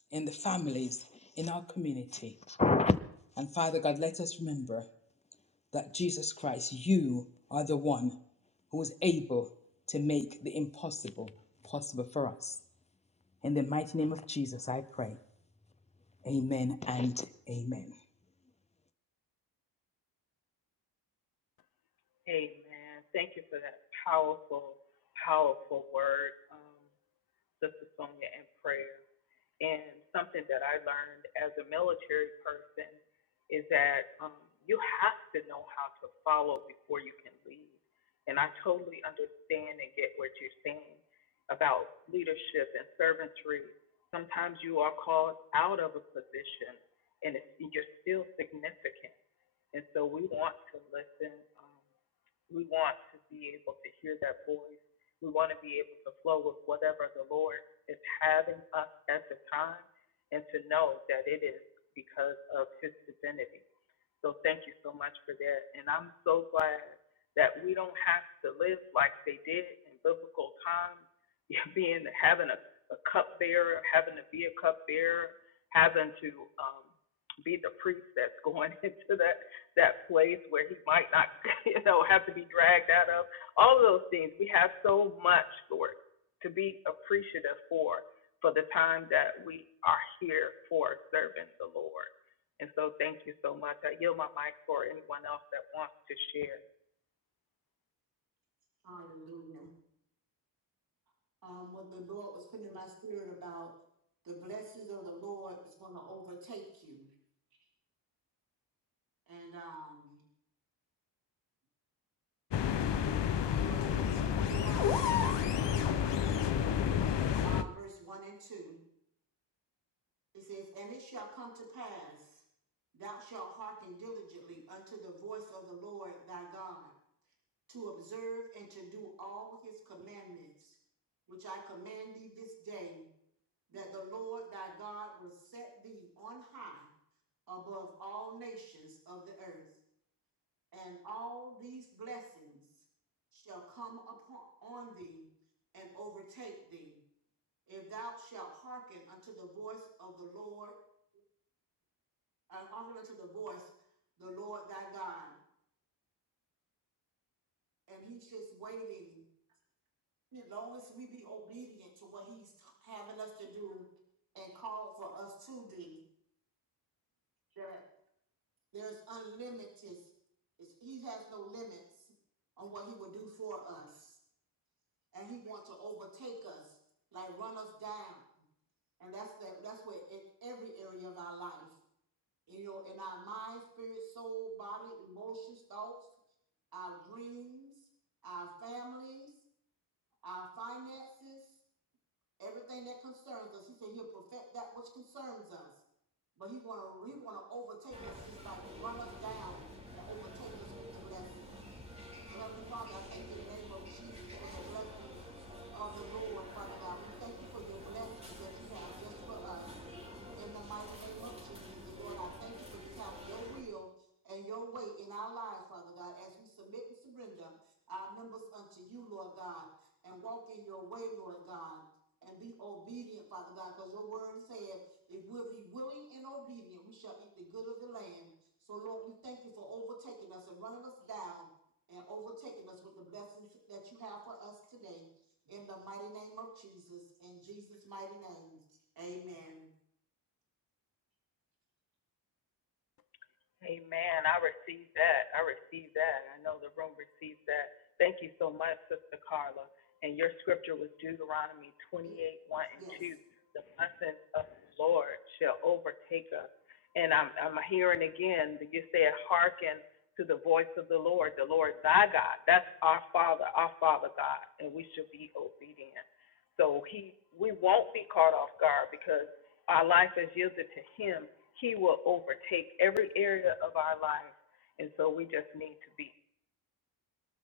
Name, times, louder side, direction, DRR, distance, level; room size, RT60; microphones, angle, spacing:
voice 1, 0.1-2.9 3.4-4.8 5.7-7.2 7.5-8.2 8.7-9.5 9.9-11.3 11.6-12.6 13.4-15.2 16.2-17.9, left 3 dB, 15° left, 14 dB, 0.8 m, -33 dB
voice 2, 22.3-23.3 23.5-24.7 25.2-26.3 28.0-28.9 29.6-32.9 33.5-34.3 34.7-35.1 35.5-35.9 36.3-36.6 36.9-37.1 37.5-37.6 38.3-40.8 41.6-41.8 42.1-43.7 44.1-45.9 46.3-46.7 47.2-48.2 48.6-48.7 49.7-50.5 50.9-51.3 52.5-52.9 53.3-53.6 54.0-54.7 55.2-55.8 56.2-57.6 58.0-59.2 59.5-59.8 60.3-61.6 62.2-62.6 63.2-63.5 64.2-64.6 65.0-65.1 65.4-66.9 67.4-69.7 70.0-70.9 71.5-72.6 73.0-75.3 75.7-76.8 77.5-85.9 86.4-88.0 88.4-92.1 92.8-93.1 93.4-95.9 96.2-96.6 243.6-246.9 247.2-247.7 248.0-248.1 248.4-248.7 249.3-249.6 250.0-253.1 253.8-254.4 254.8-256.5 256.9-259.8 260.2-265.5 265.8-265.9 266.6-267.1 267.4-269.3 269.7-270.5 271.0-271.2 271.6-274.3 274.8-275.7 276.0-276.2, left 10 dB, 55° left, 15 dB, 0.9 m, -31 dB
voice 3, 98.8-99.7 101.4-103.7 104.2-107.1 109.3-110.2 113.5-116.4 117.4-118.8 120.3-122.4 122.9-126.9 127.7-130.8 131.3-133.1 133.7-136.9 137.5-139.7 140.7-142.6 143.3-145.3 145.7-147.0 147.7-150.7 151.1-151.2 152.5-153.7 154.2-155.4 157.9-159.2 160.3-163.8 164.3-166.0 167.5-167.8 168.7-170.1 170.6-172.1 172.6-174.2 175.1-176.8 177.1-178.2 179.0-181.8 182.5-186.0 186.7-187.7 188.2-189.3 190.2-191.5 192.4-195.7 196.4-199.7 199.9-201.6 202.2-205.2 205.7-209.7 210.3-221.8 222.2-224.8 225.1-228.3 228.6-231.5 231.9-235.1 235.5-239.7 252.0-252.2 252.7-253.0, right 3 dB, 55° right, -2 dB, 5.6 m, -46 dB
sound 1, 112.5-117.6, left 8 dB, 70° left, 1.2 m, -30 dB
sound 2, 197.9-213.6, left 1 dB, 15° right, 6.1 m, -49 dB
26.0 x 13.0 x 3.9 m, 0.70 s
wide cardioid pair, 130°, 43 cm